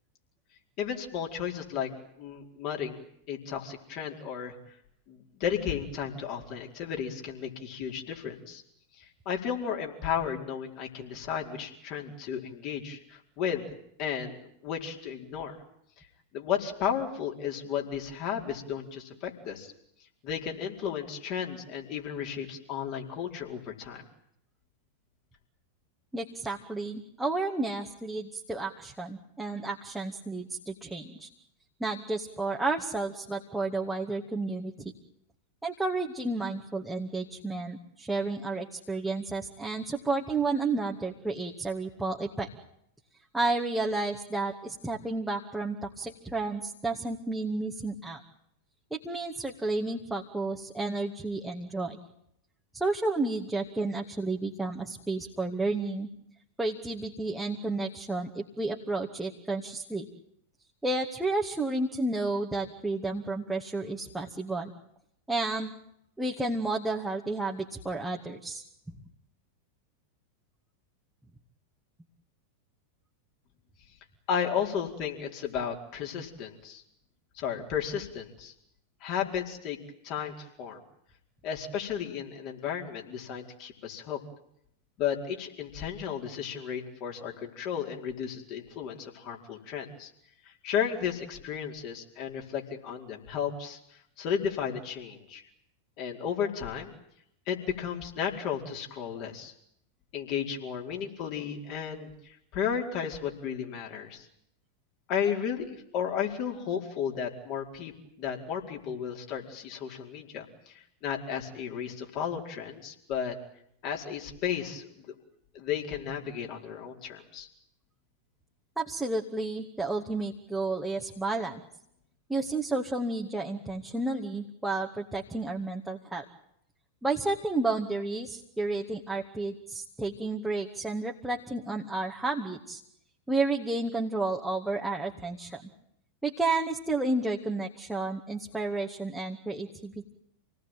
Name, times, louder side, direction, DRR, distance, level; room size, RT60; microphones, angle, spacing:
voice 1, 0.8-1.9 2.2-3.0 3.3-4.5 5.1-8.6 9.0-13.6 14.0-15.6 16.3-19.7 20.2-24.0 74.3-76.8 77.3-78.5 79.0-79.8 80.0-80.8 81.4-84.2 85.0-90.1 90.4-93.8 94.2-95.4 96.0-96.9 97.5-99.5 100.1-104.3 105.1-107.9 108.2-113.4 113.8-115.1 115.5-117.5, left 8 dB, 40° left, 1 dB, 4.8 m, -34 dB
voice 2, 26.1-31.3 31.8-34.7 35.6-42.5 43.3-48.2 48.9-52.0 52.7-56.1 56.6-60.1 60.8-64.7 65.3-65.7 66.2-68.6 118.8-121.6 122.3-126.2 127.0-132.8 133.3-135.7 136.2-140.1, right 2 dB, 5° right, -1 dB, 2.2 m, -31 dB
28.0 x 19.0 x 9.3 m, 0.74 s
figure-of-eight pair, 90°, 0 cm